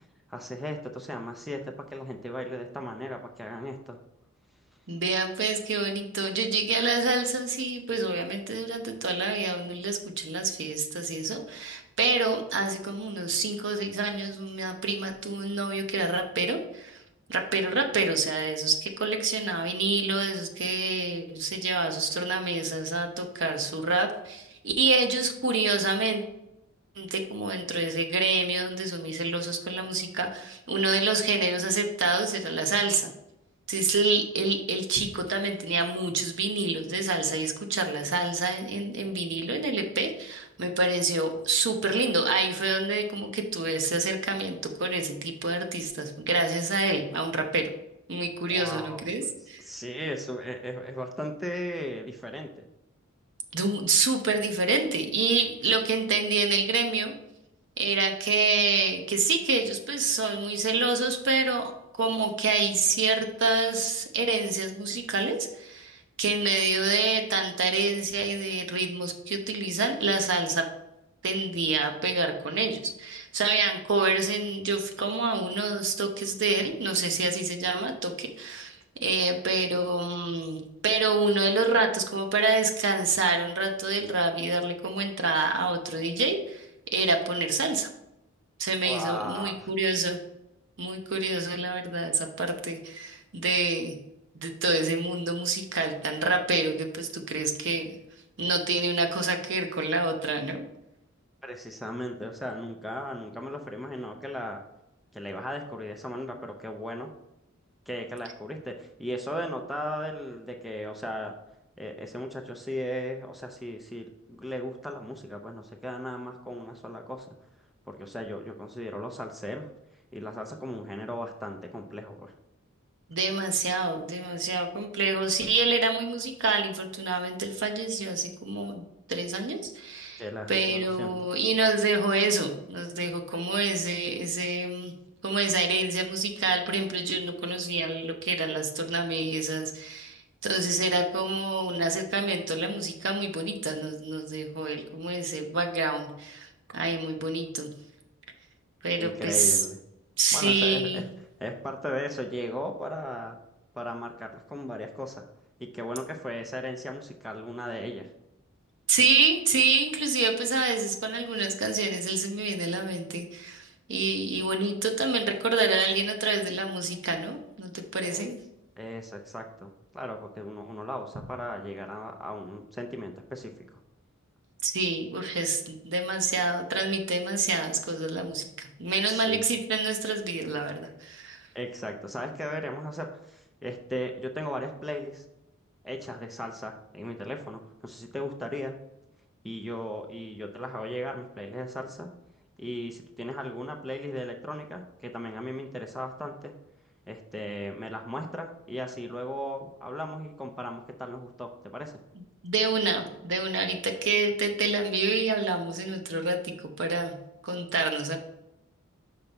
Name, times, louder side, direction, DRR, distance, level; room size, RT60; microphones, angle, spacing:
voice 1, 0.3-4.0 48.5-49.0 49.6-52.6 88.8-89.7 101.4-104.6 105.1-107.1 107.9-111.3 111.8-117.3 117.9-119.7 120.1-122.3 130.2-131.1 149.0-149.8 150.3-151.1 151.4-153.4 153.8-155.2 155.6-158.1 168.0-168.3 168.8-173.5 179.1-179.4 181.5-185.2 185.8-188.8 189.4-192.1 192.6-196.5 197.1-201.9, equal, ahead, 3 dB, 0.6 m, -36 dB
voice 2, 4.9-17.0 17.3-26.2 27.0-33.1 33.7-47.7 48.1-49.6 53.5-57.2 57.8-61.7 62.0-70.6 71.2-86.7 86.9-87.9 88.6-90.2 90.8-94.0 94.3-98.0 98.4-100.7 123.1-130.2 130.5-134.9 135.2-147.7 148.8-149.6 150.2-151.0 158.9-168.4 174.6-181.4 202.2-207.2 207.4-208.2, right 3 dB, 60° right, 5 dB, 0.8 m, -27 dB
5.8 x 5.2 x 4.0 m, 0.87 s
head